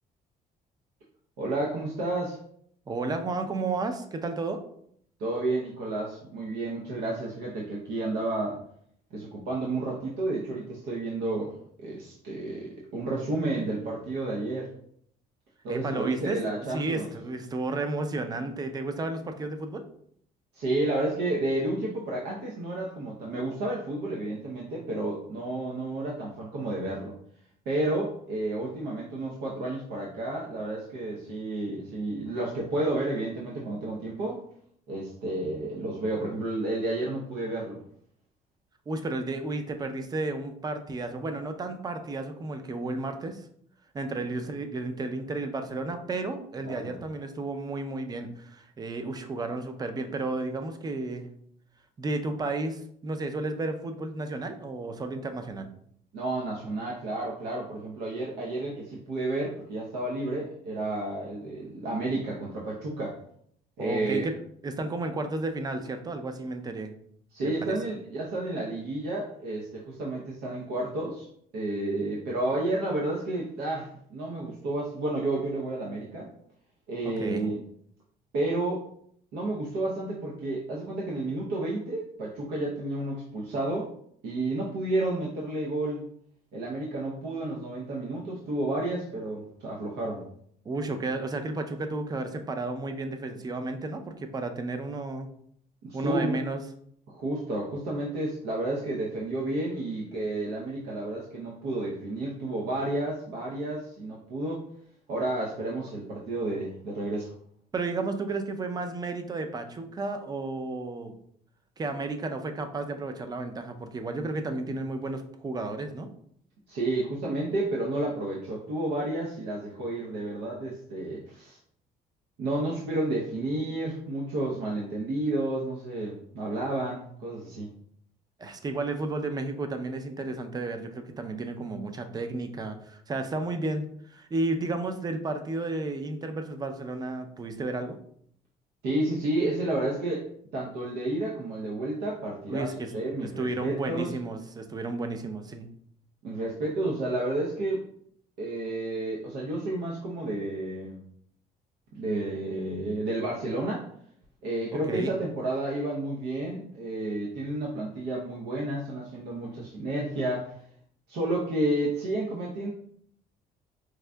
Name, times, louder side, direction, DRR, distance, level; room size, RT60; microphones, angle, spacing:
voice 1, 1.4-2.4 5.2-8.6 9.1-11.5 11.8-14.7 15.6-17.1 20.5-27.1 27.7-34.4 34.9-37.8 46.6-46.9 56.1-63.2 63.8-64.3 67.3-71.3 71.5-76.3 76.9-77.6 78.3-78.8 79.3-83.9 84.2-86.0 86.5-90.2 95.8-96.4 97.1-104.6 105.1-107.3 116.7-121.6 122.4-127.7 138.8-140.2 140.5-144.1 146.2-147.8 148.4-151.0 151.9-153.8 154.4-160.5 161.1-162.7, right 2 dB, 80° right, -3 dB, 0.7 m, -31 dB
voice 2, 2.9-4.6 15.7-16.4 16.7-19.8 38.9-43.4 43.9-51.3 52.0-55.7 63.8-64.4 64.6-66.9 67.4-67.8 77.0-77.5 90.7-95.3 95.9-96.6 107.7-111.1 111.8-116.1 128.4-138.0 142.5-142.9 143.2-145.7 154.9-155.1, right 2 dB, 25° right, 7 dB, 0.4 m, -32 dB
4.7 x 2.5 x 2.2 m, 0.66 s
cardioid pair, 110°, 17 cm